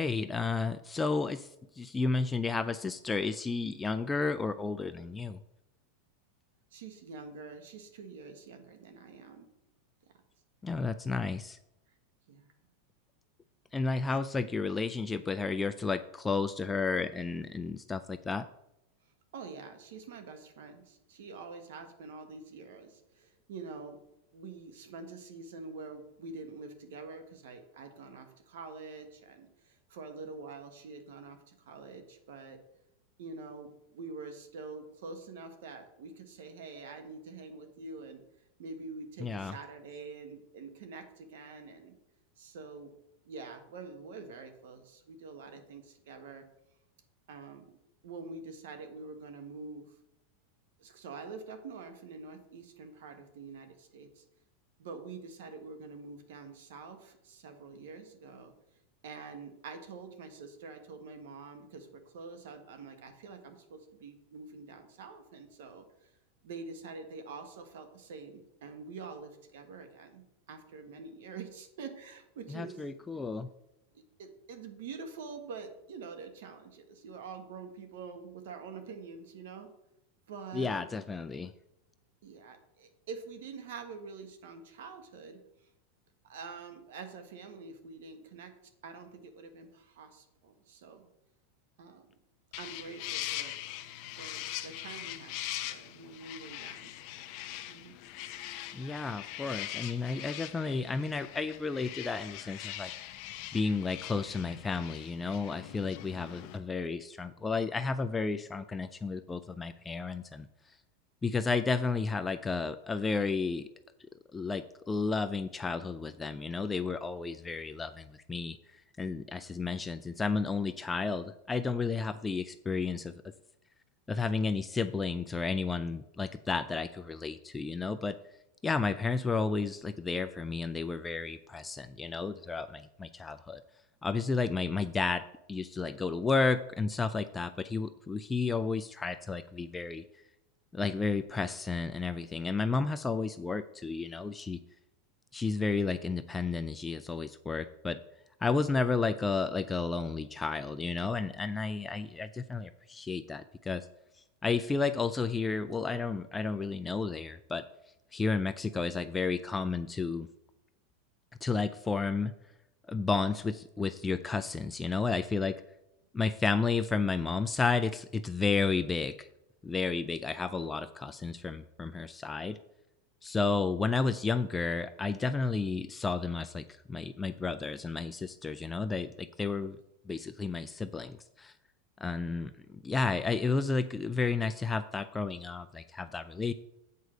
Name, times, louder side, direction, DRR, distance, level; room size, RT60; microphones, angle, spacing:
voice 1, 0.0-1.5 1.8-5.4 10.6-11.6 13.7-18.5 39.2-39.5 72.5-73.5 80.5-81.5 98.7-102.9 103.5-110.5 111.2-113.7 114.3-123.1 124.1-128.2 128.6-133.6 134.0-135.2 135.5-140.0 140.7-144.6 145.3-148.0 148.4-153.9 154.4-157.6 158.1-160.3 161.4-162.3 162.9-165.6 166.1-169.3 169.6-172.6 173.2-179.8 180.1-181.5 182.0-186.5, left 4 dB, 10° left, 9 dB, 0.3 m, -32 dB
voice 2, 6.7-9.4 12.3-12.5 19.3-24.0 24.3-32.6 33.2-38.2 38.6-42.0 42.4-42.9 43.2-46.4 47.3-47.8 48.0-49.9 50.8-54.2 54.8-58.5 59.0-66.1 66.4-72.9 74.2-79.7 80.3-80.8 82.2-85.4 86.2-88.5 88.8-91.1 91.8-92.1 92.6-93.5 94.1-95.3 95.7-96.9 97.7-98.0, right 4 dB, 80° right, 7 dB, 1.4 m, -46 dB
sound 1, 92.5-106.6, left 14 dB, 50° left, 0.7 m, -42 dB
8.2 x 4.6 x 6.3 m, 0.85 s
supercardioid pair, 145°, 0 cm